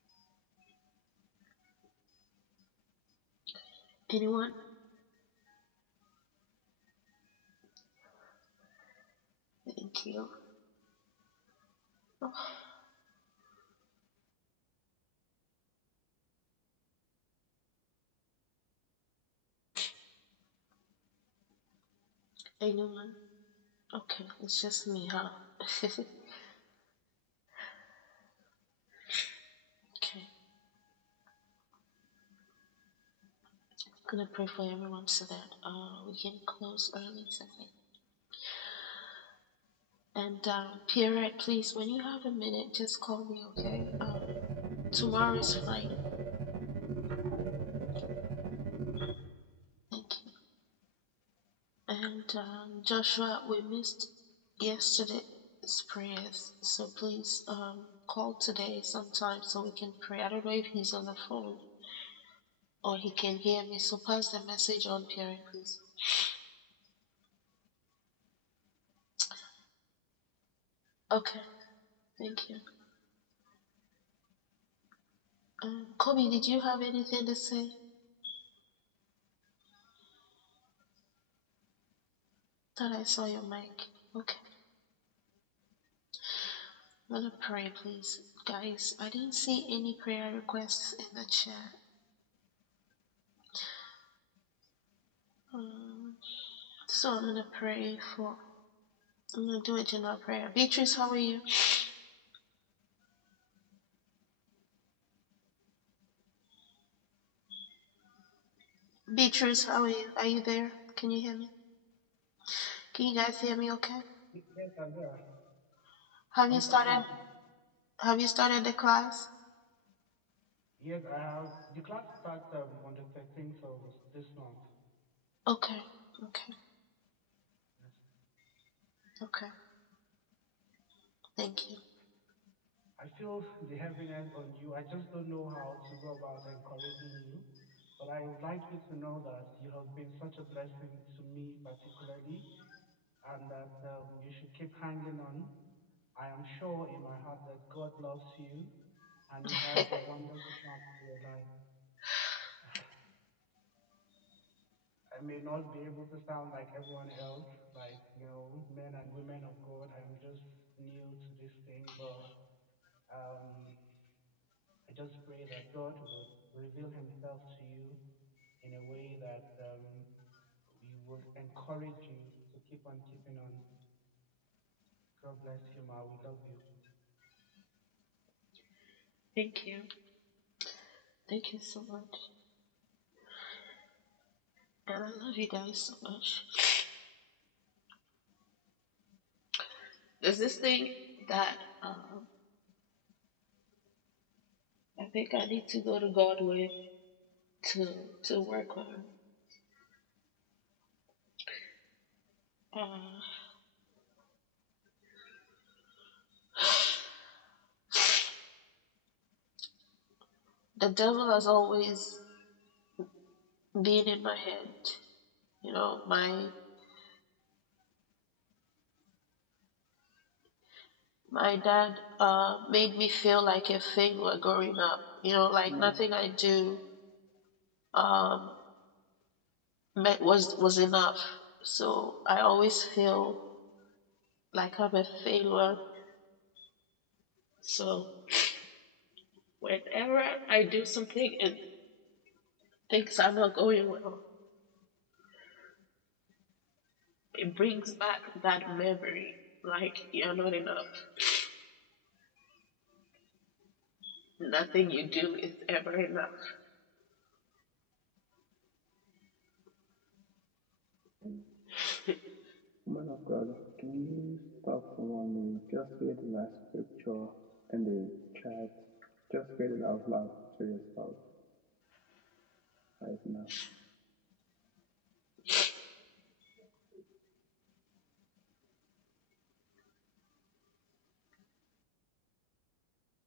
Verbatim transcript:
Anyone? Thank you. Oh. Anyone? Okay, it's just me, huh? Okay. I'm gonna pray for everyone so that uh, we can close early today. And um, Pierrette, please, when you have a minute, just call me, okay? Um, tomorrow's flight. Thank you. And um, Joshua, we missed yesterday's prayers, so please um, call today sometime so we can pray. I don't know if he's on the phone or he can hear me, so pass the message on, Pierrette, please. Okay, thank you. Um, Kobe, did you have anything to say? Thought I saw your mic. Okay. I'm gonna pray, please. Guys, I didn't see any prayer requests in the chat. Um, so I'm gonna pray for, I'm gonna do a general prayer. Beatrice, how are you? Beatrice, how are you? Are you there? Can you hear me? Can you guys hear me okay? Yes, I'm there. Have you started, have you started the class? Yes, I have. The class starts um, on the thirteenth of this month. Okay, okay. Okay. Thank you. I feel the heaviness on you. I just don't know how to go about encouraging you. But I would like you to know that you have been such a blessing to me particularly, and that um, you should keep hanging on. I am sure in my heart that God loves you and He has a wonderful plan for your life. I may not be able to sound like everyone else, like, you know, men and women of God. I'm just new to this thing, but um, I just pray that God would reveal Himself to you in a way that um, we would encourage you to keep on keeping on. God bless you, Ma. We love you. Thank you. Thank you so much. And I love you guys so much. There's this thing that um, I think I need to go to God with to to work on. Uh, the devil has always been in my head. You know, my my dad uh, made me feel like a failure growing up. You know, like nothing I do um, was was enough. So I always feel like I'm a failure. So whenever I do something and things are not going well, it brings back that memory, like you're not enough. Nothing you do is ever enough. Man of God, can you stop for one minute? Just read the last scripture in the chat. Just read it out loud to yourself right now.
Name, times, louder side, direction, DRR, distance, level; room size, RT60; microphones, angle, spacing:
voice 1, 4.1-4.6 9.7-10.4 12.2-12.8 19.8-19.9 22.6-23.1 23.9-26.5 27.5-27.8 29.0-29.4 30.0-30.3 34.1-37.7 38.3-39.3 40.2-44.4 44.9-46.0 49.0-49.1 49.9-50.2 51.9-54.1 54.6-55.2 55.6-62.4 62.8-66.4 69.2-69.3 71.1-71.5 72.2-72.6 75.6-77.7 78.2-78.4 82.8-83.9 84.1-84.4 86.1-86.8 87.1-91.7 93.5-94.0 95.5-98.5 99.3-101.9 107.5-107.7 109.1-111.5 112.4-114.0 116.3-117.1 118.0-119.3 125.5-125.9 126.2-126.6 129.2-129.6 131.4-131.8 136.8-137.0 149.4-150.0 150.4-150.7 152.0-152.6 161.9-162.0 165.5-165.6 179.4-179.9 180.6-180.8 181.3-182.3 183.3-183.8 184.9-186.9 189.5-190.0 190.2-190.9 191.2-192.3 195.0-196.9 197.6-199.1 201.5-201.7 202.7-203.5 205.1-205.4 206.0-206.1 206.5-207.4 207.9-208.3 209.6-209.7 210.8-212.2 213.0-213.1 213.7-215.0 215.6-216.5 216.9-217.1 220.7-220.9 221.3-226.9 227.9-228.5 230.0-233.4 234.5-235.8 236.6-236.7 237.6-238.6 239.6-241.6 242.9-244.2 245.3-245.7 247.3-249.3 249.6-251.5 254.0-256.6 261.7-262.2 273.5-273.7 275.5-275.8, left 9 dB, 80° left, 4 dB, 1.8 m, -33 dB
sound 1, 43.6-49.1, right 4 dB, 65° right, 1.8 m, -38 dB
voice 2, 114.3-115.2 116.5-117.0 120.8-124.6 127.8-127.9 133.0-137.4 138.0-142.6 143.2-145.5 146.1-148.7 149.3-151.5 152.6-152.9 155.1-160.4 160.8-162.3 163.1-163.7 164.9-166.3 166.5-168.0 168.6-170.0 170.7-172.3 172.7-173.6 175.2-176.6, right 1 dB, 15° left, -2 dB, 4.4 m, -47 dB
voice 3, 262.9-267.3 267.7-268.7 269.3-270.3 270.6-271.1 273.0-273.5 276.9-277.0, equal, 10° right, 3 dB, 0.6 m, -38 dB
29.0 x 28.5 x 4.9 m, 1.3 s
omnidirectional pair, 2.2 m